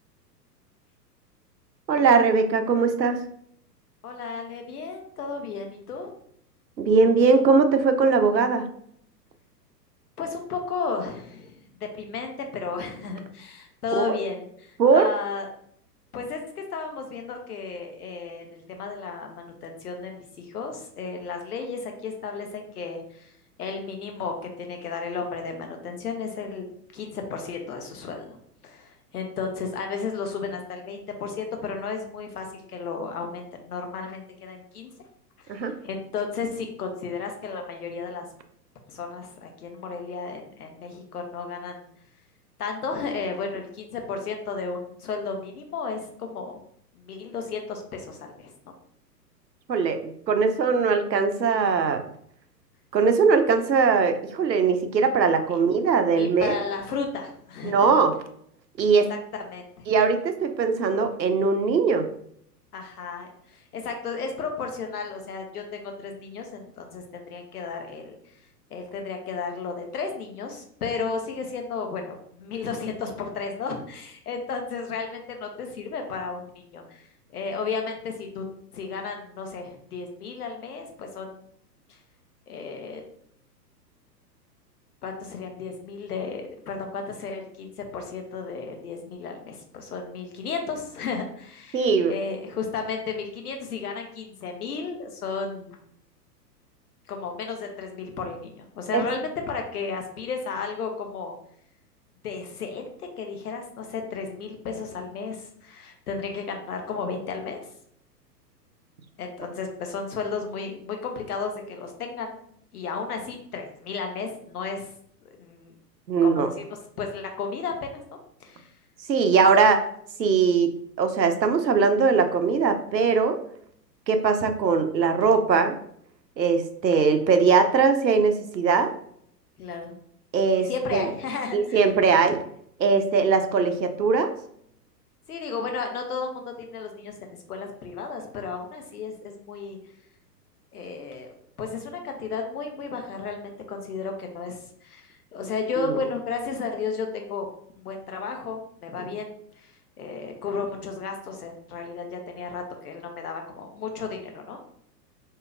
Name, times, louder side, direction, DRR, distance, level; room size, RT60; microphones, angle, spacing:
voice 1, 1.9-3.2 6.8-8.7 14.0-14.2 14.8-15.1 35.5-35.7 49.7-52.0 52.9-56.6 57.6-58.1 58.8-59.1 59.9-62.1 91.7-92.1 98.9-99.1 116.1-116.5 119.1-119.8 120.2-120.7 121.0-123.4 124.1-125.7 126.4-128.9 130.3-131.1 131.5-132.4 132.8-134.3 145.8-145.9, right 5 dB, 80° right, 7 dB, 0.7 m, -20 dB
voice 2, 4.0-6.1 10.2-11.7 11.9-15.5 16.1-23.3 23.6-26.7 26.9-28.4 28.6-34.9 35.4-38.3 38.9-41.8 42.6-46.6 46.9-48.7 55.5-55.6 56.2-57.9 58.9-59.9 62.7-68.1 68.7-77.0 77.3-78.4 78.7-81.4 81.9-82.0 82.5-83.0 85.0-95.8 97.1-101.4 102.2-107.6 109.2-112.4 112.7-114.9 115.4-115.7 116.2-116.7 117.0-118.0 118.4-118.7 129.6-129.9 130.7-131.9 135.3-139.8 140.7-141.3 141.6-147.5 147.7-149.7 150.0-154.7, left 5 dB, 65° left, 3 dB, 1.0 m, -33 dB
4.6 x 2.8 x 2.5 m, 0.67 s
figure-of-eight pair, 110°, 50 cm